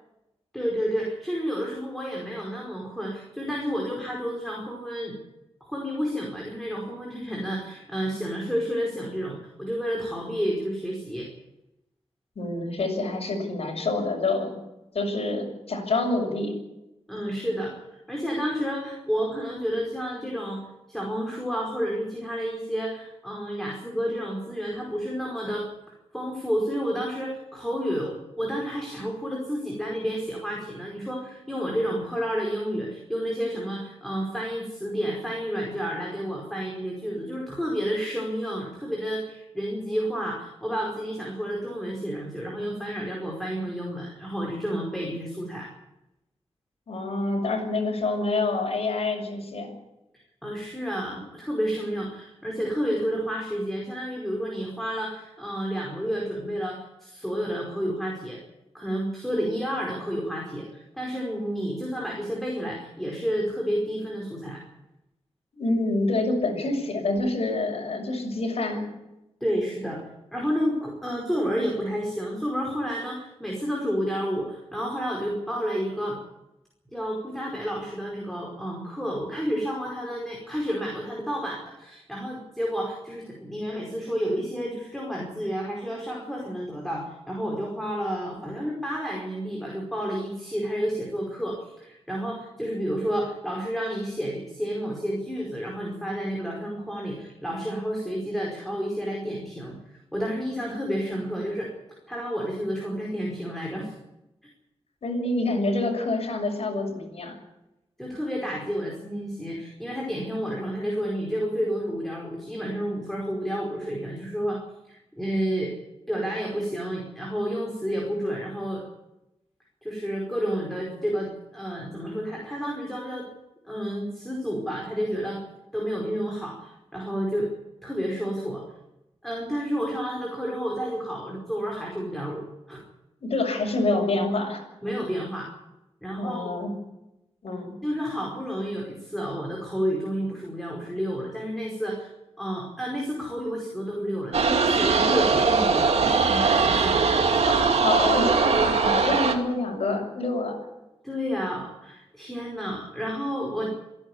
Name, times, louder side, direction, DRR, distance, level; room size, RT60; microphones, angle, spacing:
voice 1, 0.5-5.1 5.7-11.3 17.1-17.8 18.1-20.6 20.9-25.7 26.1-45.7 50.4-58.4 58.7-64.6 69.4-70.0 70.3-76.2 76.9-99.8 100.1-101.7 102.1-103.9 108.0-114.6 114.9-115.7 116.1-118.8 119.8-123.3 123.7-125.4 125.7-127.5 127.8-128.6 129.2-132.8 134.8-135.5 136.0-136.5 137.8-142.1 142.4-147.1 151.0-153.7, equal, 5° left, -2 dB, 4.9 m, -30 dB
voice 2, 12.3-14.6 14.9-16.5 46.9-49.7 65.6-68.9 105.0-107.3 133.2-134.6 136.2-136.8 137.4-137.7 147.4-150.5, left 2 dB, 70° left, 0 dB, 6.5 m, -27 dB
sound 1, 144.3-149.3, right 4 dB, 70° right, 2.5 m, -21 dB
27.5 x 11.0 x 9.9 m, 0.92 s
wide cardioid pair, 135°, 11 cm